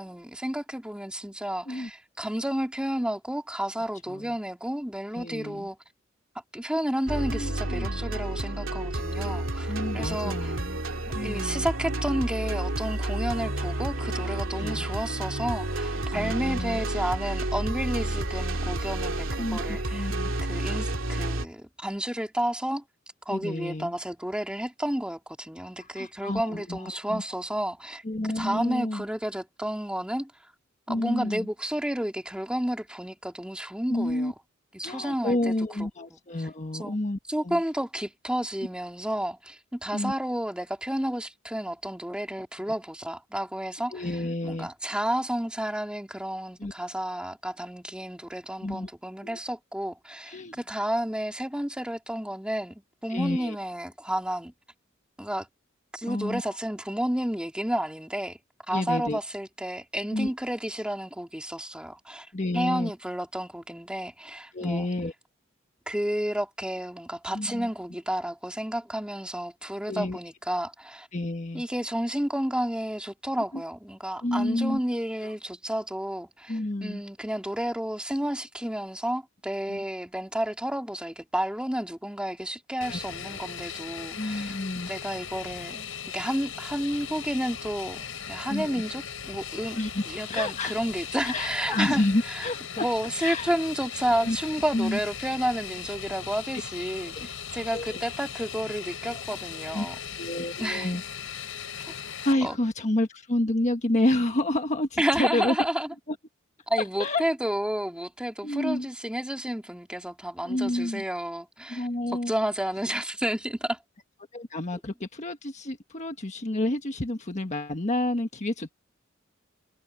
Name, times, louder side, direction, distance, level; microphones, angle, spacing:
voice 1, 0.0-5.8 6.5-10.5 11.1-20.1 20.5-22.8 23.3-28.0 28.3-30.3 30.9-34.3 34.7-35.5 35.8-35.9 36.4-37.0 37.3-44.1 44.4-50.4 50.7-54.5 55.2-55.5 55.9-58.4 58.7-62.3 62.5-64.9 65.9-71.1 71.5-84.6 84.9-85.9 86.1-89.8 90.1-92.5 92.8-99.9 100.6-101.0 102.4-102.5 105.0-105.9 106.7-113.8, equal, 5° right, 2.9 m, -31 dB
voice 2, 5.1-5.7 7.3-8.0 9.7-10.8 11.1-11.6 14.6-14.9 16.1-16.8 19.4-20.3 23.3-23.9 25.8-27.2 28.0-29.0 30.9-31.5 33.9-34.3 34.8-37.2 37.4-37.6 39.9-40.1 43.9-44.7 46.6-46.7 48.6-48.9 49.2-49.4 50.3-50.6 53.1-53.6 56.0-56.6 58.7-59.2 60.1-60.3 62.3-62.9 64.5-65.1 67.3-67.7 69.9-70.2 71.1-71.6 73.5-73.6 74.2-74.8 75.2-75.3 76.5-77.0 79.7-79.8 82.9-83.0 83.3-83.4 84.2-84.9 88.5-88.8 89.7-90.7 91.2-92.9 93.2-93.5 94.2-94.4 94.7-95.0 97.1-97.3 97.7-98.0 99.1-99.2 99.7-99.9 100.2-101.0 101.8-105.5 106.1-106.2 107.0-107.2 108.4-108.9 110.4-111.0 111.7-112.3 114.3-118.7, left 1 dB, 35° left, 1.4 m, -29 dB
sound 1, 7.1-21.5, right 1 dB, 85° right, 2.7 m, -30 dB
Fixed-wing aircraft airplane, 82.8-102.3, left 7 dB, 85° left, 5.4 m, -38 dB
head